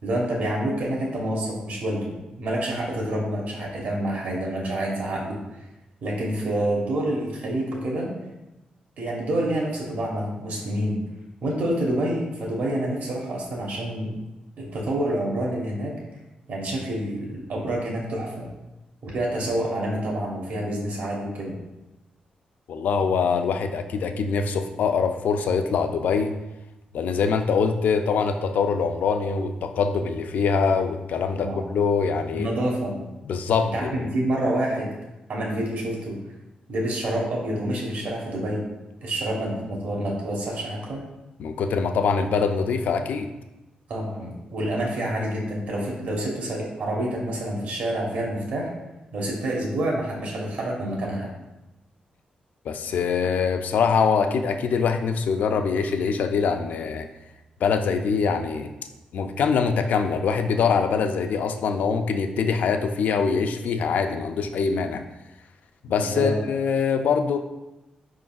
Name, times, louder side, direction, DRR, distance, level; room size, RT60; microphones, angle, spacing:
voice 1, 0.0-5.4 6.0-8.1 9.0-11.0 11.4-14.1 14.6-15.9 16.5-18.5 19.0-21.5 31.4-31.6 32.3-33.0 33.7-34.9 35.3-36.2 36.7-38.7 39.0-41.0 43.9-48.7 49.1-51.3 65.9-66.4, right 1 dB, 70° right, -2 dB, 1.1 m, -27 dB
voice 2, 22.7-26.3 26.9-32.5 33.2-34.0 41.4-43.3 52.7-57.1 57.6-58.7 59.1-65.0 65.8-67.4, left 5 dB, 80° left, 7 dB, 0.3 m, -23 dB
5.0 x 3.7 x 2.3 m, 0.99 s
cardioid pair, 110°, 3 cm